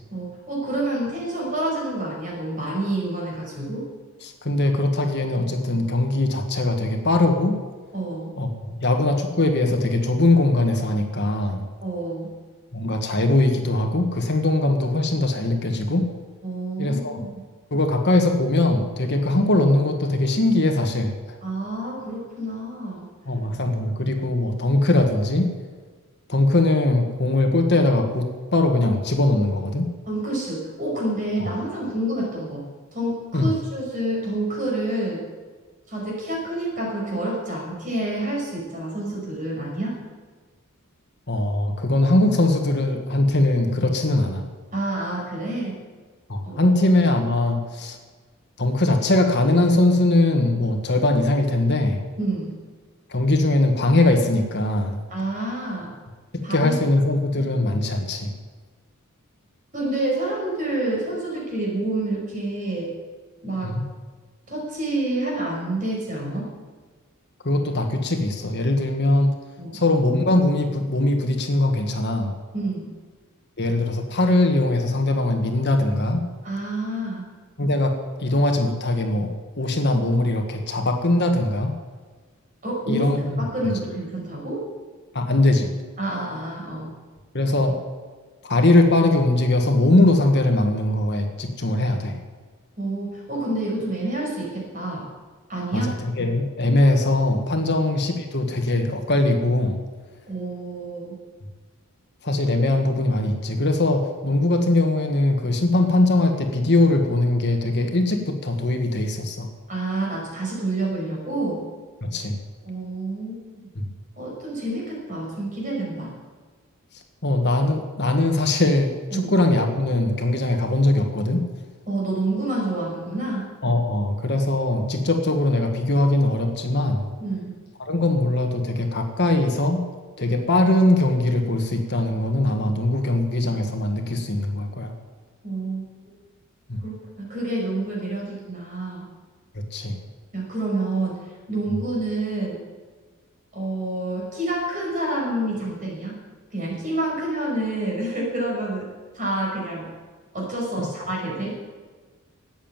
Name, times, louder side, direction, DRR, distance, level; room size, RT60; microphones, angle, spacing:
voice 1, 0.1-3.9 7.9-8.3 11.8-12.3 16.4-17.4 21.4-23.1 30.1-32.6 32.9-35.2 35.9-40.0 44.7-45.8 46.5-46.8 52.2-52.6 55.1-55.9 56.4-56.7 59.7-62.9 63.4-63.8 64.5-66.5 69.6-69.8 72.5-72.9 76.4-77.2 82.6-84.6 86.0-86.9 92.8-95.0 95.5-96.0 97.6-97.7 100.3-101.2 109.7-111.6 112.6-113.4 114.2-116.1 119.1-119.4 121.9-123.5 127.2-127.6 135.4-135.9 136.8-139.1 140.3-141.2 141.5-142.6 143.5-146.2 146.5-149.9 150.3-151.5, right 1 dB, 35° right, -3 dB, 5.8 m, -28 dB
voice 2, 4.2-7.6 8.4-11.7 12.7-16.1 16.8-17.2 17.7-21.1 23.3-25.5 26.3-29.9 33.3-33.5 41.3-44.5 46.3-48.0 48.6-52.0 53.1-55.0 56.3-58.3 63.6-63.8 67.4-69.3 69.7-72.3 73.6-76.2 77.6-77.9 78.2-81.7 82.9-83.4 85.1-85.7 87.3-87.8 88.4-92.2 95.7-99.8 102.2-109.5 112.0-112.4 113.7-113.9 117.2-121.4 123.6-127.1 127.8-129.8 130.2-134.9 136.7-136.8 139.5-140.0 150.8-150.9, left 2 dB, 50° left, 4 dB, 1.5 m, -21 dB
13.5 x 9.0 x 9.0 m, 1.4 s
head